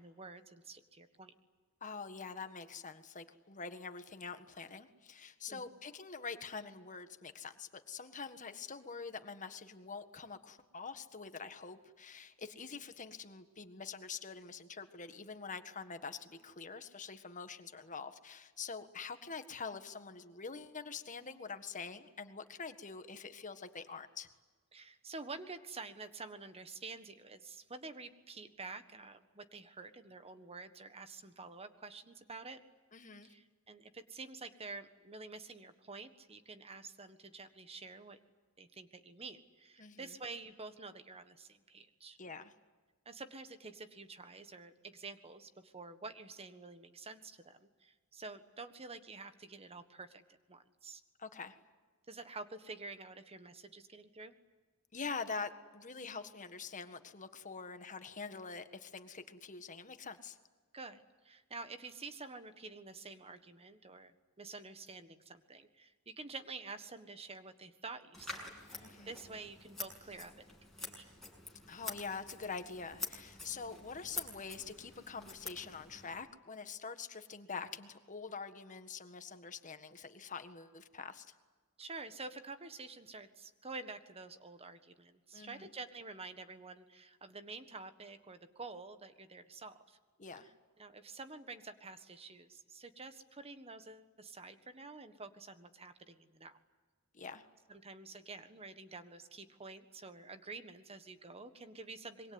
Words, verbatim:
new words and stick to your point. Oh, yeah, that makes sense. Like writing everything out and planning. So Mhm. picking the right time and words makes sense, but sometimes I still worry that my message won't come across the way that I hope. It's easy for things to m- be misunderstood and misinterpreted, even when I try my best to be clear, especially if emotions are involved. So, how can I tell if someone is really understanding what I'm saying, and what can I do if it feels like they aren't? So, one good sign that someone understands you is when they repeat back uh, what they heard in their own words or ask some follow up questions about it. Hmm. And if it seems like they're really missing your point, you can ask them to gently share what they think that you mean. This Hmm. way, you both know that you're on the same page. Yeah. And sometimes it takes a few tries or examples before what you're saying really makes sense to them. So don't feel like you have to get it all perfect at once. Okay. Does that help with figuring out if your message is getting through? Yeah, that really helps me understand what to look for and how to handle it if things get confusing. It makes sense. Good. Now, if you see someone repeating the same argument or misunderstanding something, you can gently ask them to share what they thought you said. This way, you can both clear up any confusion. Oh, yeah, that's a good idea. So, what are some ways to keep a conversation on track when it starts drifting back into old arguments or misunderstandings that you thought you moved past? Sure. So if a conversation starts going back to those old arguments, try to Hmm. gently remind everyone of the main topic or the goal that you're there to solve. Yeah. Now, if someone brings up past issues, suggest putting those a- aside for now and focus on what's happening in the now. Yeah. Sometimes, again, writing down those key points or agreements as you go can give you something to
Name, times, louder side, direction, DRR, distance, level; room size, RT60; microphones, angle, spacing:
voice 1, 0.0-1.3 5.5-5.7 24.7-32.6 33.2-38.2 38.6-42.2 43.0-50.2 50.5-51.0 52.1-54.4 60.7-70.4 70.8-71.1 81.8-90.0 90.8-96.6 97.7-102.3, right 3 dB, 25° right, 10 dB, 1.5 m, -49 dB
voice 2, 1.8-24.3 32.9-33.3 39.8-40.1 42.2-42.5 51.2-51.5 54.9-60.4 68.8-69.1 71.7-81.3 85.3-85.7 90.2-90.5 97.1-97.5, left 5 dB, 35° left, 9 dB, 1.6 m, -45 dB
Scissors, 68.1-76.2, left 3 dB, ahead, 6.8 m, -47 dB
26.0 x 23.0 x 9.7 m, 1.3 s
head